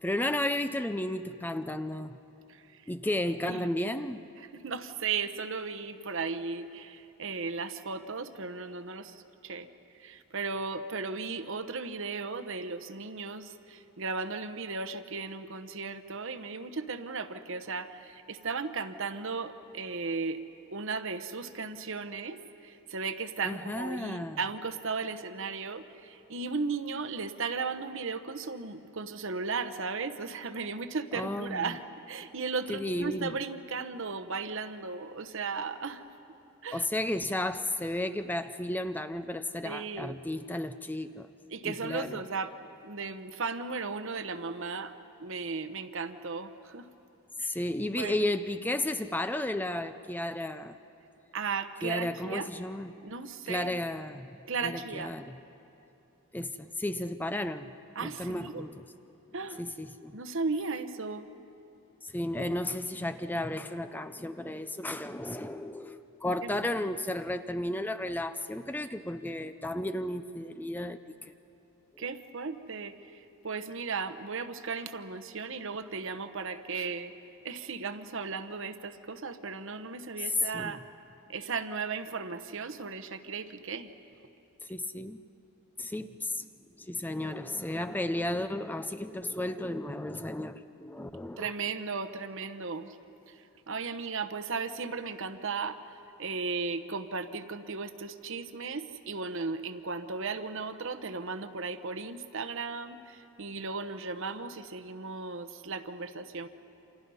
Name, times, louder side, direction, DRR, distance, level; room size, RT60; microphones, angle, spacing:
voice 1, 0.0-2.2 2.9-4.2 23.4-24.4 31.1-31.8 32.7-33.3 36.7-41.3 41.6-42.2 47.4-50.8 51.8-53.0 53.5-55.4 56.3-57.7 58.0-58.9 59.5-60.2 62.0-71.3 80.2-80.8 84.6-85.2 85.8-86.5 86.8-91.5, left 1 dB, 10° left, 10 dB, 0.5 m, -33 dB
voice 2, 2.5-2.8 3.5-3.7 4.5-9.7 10.0-20.4 20.7-36.0 36.6-36.8 39.6-40.2 41.5-42.5 42.8-44.9 45.2-46.9 47.4-47.5 48.0-48.2 51.3-52.5 53.0-53.8 54.5-55.1 57.9-58.6 59.3-59.6 60.1-61.3 72.0-77.1 77.4-80.8 81.3-83.9 91.4-93.0 93.3-93.4 93.7-95.8 96.2-106.5, right 4 dB, 60° right, 10 dB, 1.0 m, -36 dB
28.5 x 27.0 x 5.6 m, 2.8 s
head